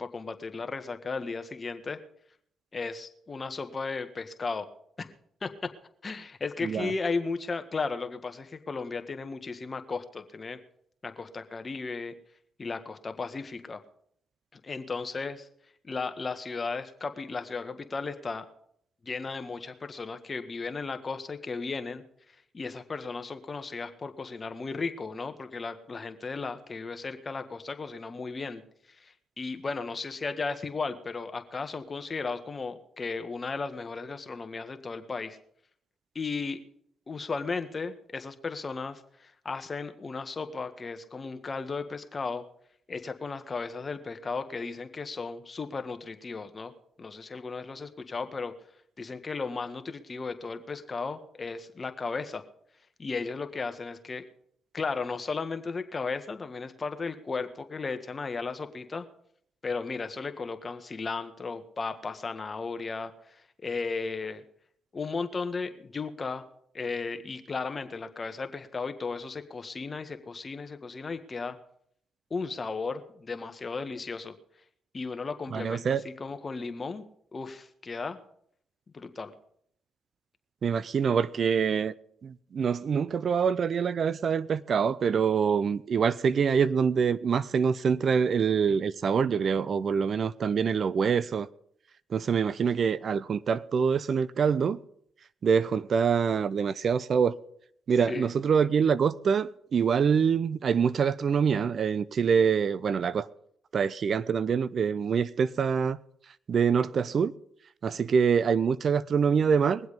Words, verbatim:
para combatir la resaca del día siguiente es una sopa de pescado. Es que aquí Ya. hay mucha, claro, lo que pasa es que Colombia tiene muchísima costa, tiene la costa Caribe y la costa Pacífica. Entonces, la, la ciudad es capi- la ciudad capital está llena de muchas personas que viven en la costa y que vienen, y esas personas son conocidas por cocinar muy rico, ¿no? Porque la, la gente de la, que vive cerca de la costa cocina muy bien. Y bueno, no sé si allá es igual, pero acá son considerados como que una de las mejores gastronomías de todo el país. Y usualmente esas personas hacen una sopa que es como un caldo de pescado hecha con las cabezas del pescado que dicen que son súper nutritivos, ¿no? No sé si alguna vez los has escuchado, pero dicen que lo más nutritivo de todo el pescado es la cabeza. Y ellos lo que hacen es que, claro, no solamente es de cabeza, también es parte del cuerpo que le echan ahí a la sopita, pero mira, eso le colocan cilantro, papa, zanahoria, eh, un montón de yuca, eh, y claramente la cabeza de pescado, y todo eso se cocina y se cocina y se cocina y queda un sabor demasiado delicioso. Y uno lo Vale, o complementa sea, así como con limón, uff, queda brutal. me imagino, porque no- nunca he probado en realidad la cabeza del pescado, pero mm, igual sé que ahí es donde más se concentra el, el- el sabor, yo creo, o por lo menos también en los huesos. Entonces me imagino que al juntar todo eso en el caldo, debe juntar demasiado sabor. Mira, Sí, nosotros aquí en la costa, igual hay mucha gastronomía. En Chile, bueno, la costa es gigante también, eh, muy extensa de norte a sur. Así que hay mucha gastronomía de mar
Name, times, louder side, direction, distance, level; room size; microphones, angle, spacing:
voice 1, 0.0-2.0 2.7-4.7 5.0-5.1 5.4-5.7 6.0-10.6 11.0-12.1 12.6-13.8 14.5-15.5 15.8-18.5 19.0-22.0 22.5-28.6 28.9-35.4 36.1-36.6 37.1-42.4 42.9-46.7 47.0-48.5 49.0-52.4 53.0-54.2 54.7-59.0 59.6-64.4 64.9-66.4 66.7-71.6 72.3-74.3 74.9-77.0 77.3-78.2 78.9-79.3 98.1-98.3, left 4 dB, 35° left, 1.5 m, -35 dB
voice 2, 75.5-76.0 80.6-81.9 82.2-91.5 92.1-94.8 95.4-97.3 97.9-103.3 103.7-106.0 106.5-107.3 107.8-109.8, right 6 dB, 55° right, 0.5 m, -25 dB
21.5 x 7.9 x 5.3 m
supercardioid pair, 60°, 0 cm